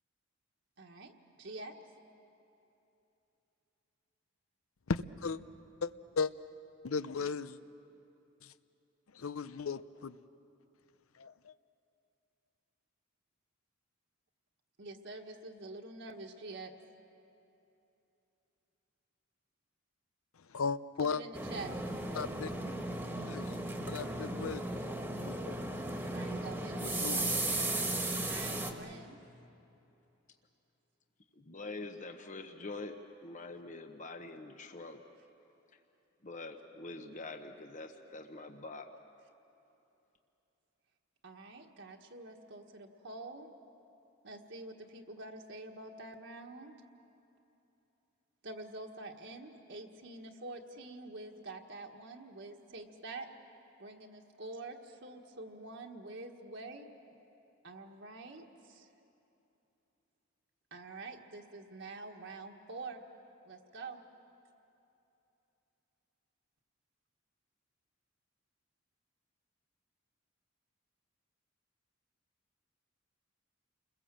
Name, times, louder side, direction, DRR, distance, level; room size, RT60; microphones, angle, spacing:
voice 1, 0.8-1.7 7.2-7.3 14.8-16.7 21.0-21.7 23.4-23.5 26.1-27.6 28.3-29.2 41.2-43.5 44.2-46.7 48.4-53.3 53.8-56.9 57.6-58.9 60.7-63.0 63.4-64.0, right 2 dB, 60° right, 1 dB, 1.5 m, -47 dB
voice 2, 4.9-5.4 5.8-6.3 6.8-7.6 9.1-10.2 20.5-21.2 22.1-22.8 23.3-23.6 23.9-24.6 25.2-25.6 26.8-27.2, left 5 dB, 90° left, 15 dB, 0.7 m, -36 dB
sound 1, 21.3-28.7, right 2 dB, 10° right, 1.5 m, -36 dB
voice 3, 31.3-35.0 35.7-35.8 36.2-38.9, left 3 dB, 40° left, 6 dB, 1.0 m, -45 dB
29.5 x 21.5 x 7.6 m, 2.9 s
head